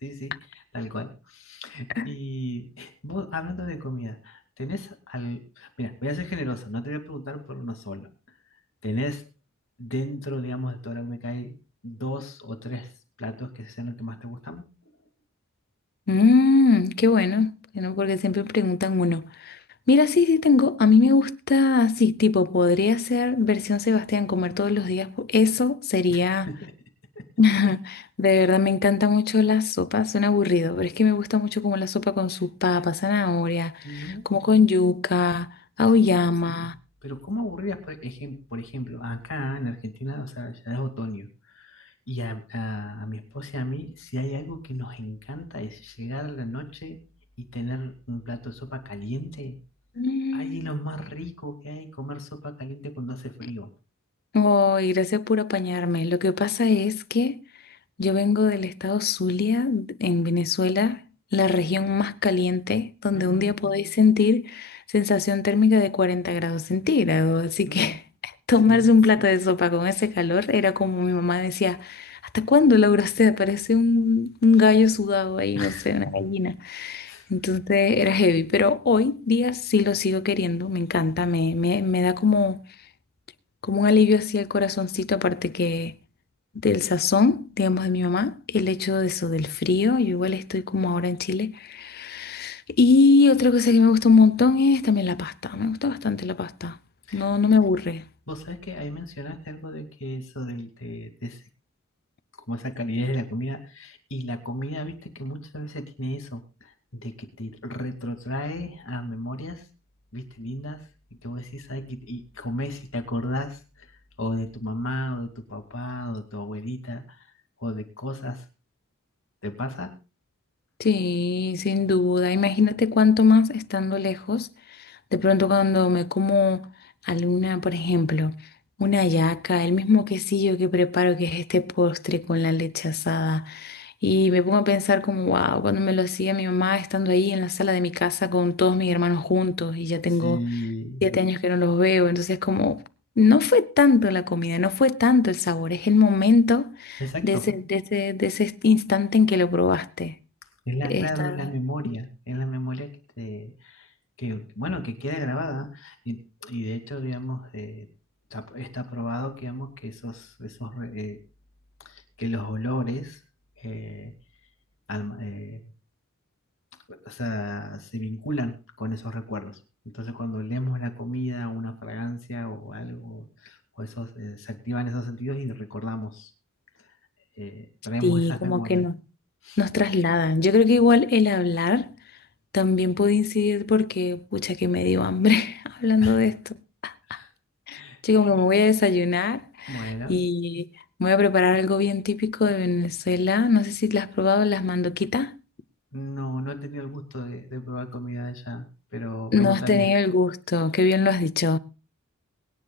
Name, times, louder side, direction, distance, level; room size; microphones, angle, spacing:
voice 1, 0.0-8.1 8.8-9.2 9.8-11.5 11.8-12.9 13.2-14.6 26.1-26.7 33.8-34.2 36.0-36.7 37.0-41.3 41.5-47.0 47.4-49.6 50.3-53.7 63.1-63.5 67.7-68.0 68.7-68.9 69.9-70.1 75.5-76.0 77.0-77.3 97.1-97.3 98.3-101.4 102.5-109.6 110.1-110.9 111.2-113.9 114.2-117.3 117.6-118.4 119.4-119.9 140.1-141.0 147.0-147.5 150.7-152.9 153.2-153.9 154.2-157.9 158.3-161.2 161.8-163.2 163.6-164.1 164.9-165.6 166.9-169.6 169.9-176.3 177.4-178.9 179.4-179.6 186.0-186.2 187.1-187.3 187.7-188.0 189.7-190.2 195.9-198.7 198.9-199.9, left 1 dB, 70° left, 2.4 m, -33 dB
voice 2, 16.1-19.5 19.9-26.5 27.4-34.0 34.3-35.5 35.8-36.7 50.0-50.6 54.3-57.4 58.0-61.0 61.3-68.0 68.5-82.6 83.6-86.0 86.6-96.8 97.1-98.1 120.8-124.5 125.1-126.7 127.1-128.4 128.8-140.4 141.0-142.8 143.2-150.1 150.9-151.3 178.0-179.0 179.6-181.9 182.5-186.4 186.8-186.9 187.7-187.8 188.0-190.6 191.0-195.3 199.3-201.6, left 4 dB, 50° left, 0.6 m, -21 dB
23.5 x 10.5 x 2.3 m
head